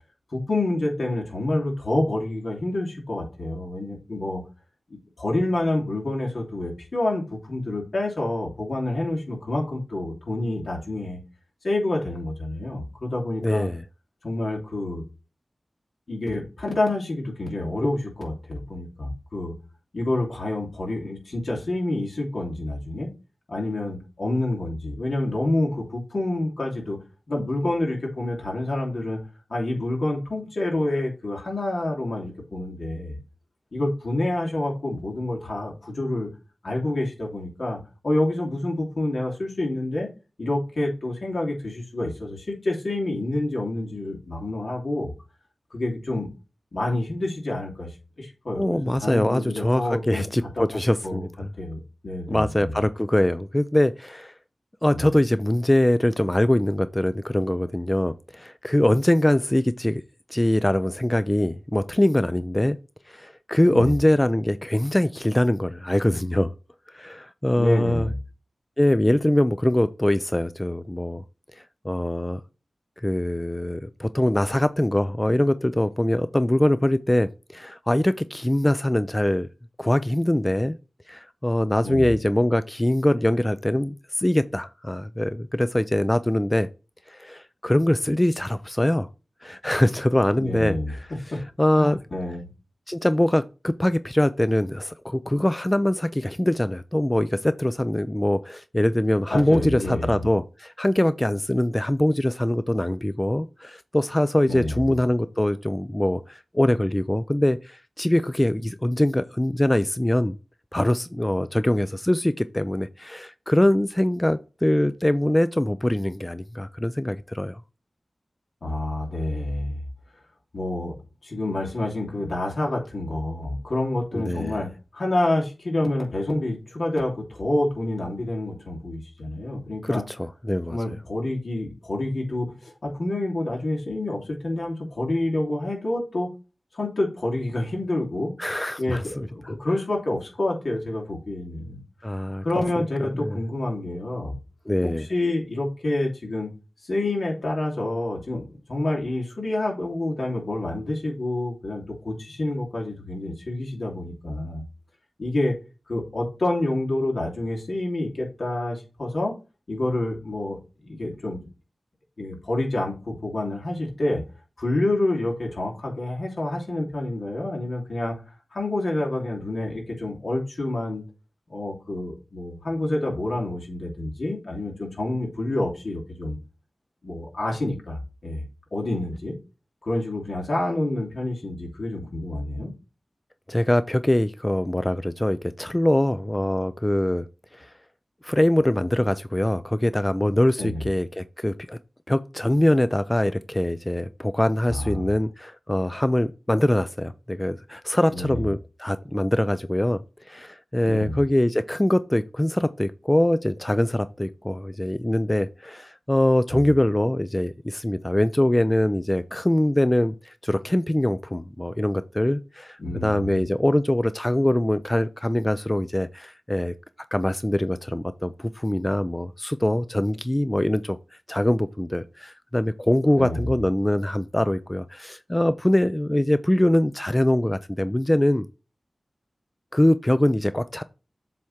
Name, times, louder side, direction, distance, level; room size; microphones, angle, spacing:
voice 1, 0.3-4.4 4.9-11.2 11.6-13.7 14.2-15.0 16.1-19.5 19.9-23.1 23.5-27.0 27.3-29.2 29.5-33.2 33.7-36.3 36.6-40.1 40.4-45.1 45.7-46.3 46.7-50.2 50.5-51.3 51.6-52.8 54.9-55.1 63.7-63.9 67.6-68.2 81.8-82.1 90.4-90.9 91.3-91.4 91.8-92.5 99.3-100.2 104.5-104.9 118.6-119.8 120.5-120.9 121.2-130.0 130.7-136.3 136.7-138.3 138.8-144.4 144.8-146.5 146.8-148.4 148.7-154.6 155.2-155.6 155.9-159.4 159.7-161.4 162.2-164.2 164.6-168.1 168.5-171.0 171.5-176.4 177.0-178.4 178.7-179.4 179.8-182.7 190.6-190.8 194.7-195.0 198.1-198.4 200.8-201.2 206.5-206.7 212.8-213.4 223.2-223.5, left 2 dB, 80° left, 2.8 m, -28 dB
voice 2, 13.4-13.8 48.6-51.5 52.3-54.3 54.8-60.0 60.3-62.8 63.1-66.5 66.9-68.1 68.8-71.2 71.8-72.4 73.0-79.5 79.8-80.8 81.1-86.7 87.1-89.1 89.4-90.8 91.6-92.0 92.9-110.4 110.7-117.6 124.1-124.6 129.8-130.8 138.4-139.3 142.0-142.4 143.2-143.4 144.7-145.1 183.5-187.3 187.5-187.7 188.2-191.8 192.1-200.0 200.3-216.7 217.1-221.0 221.3-228.5 229.7-230.8, left 1 dB, 20° left, 0.4 m, -23 dB
7.6 x 3.6 x 4.3 m
wide cardioid pair, 70°, 0 cm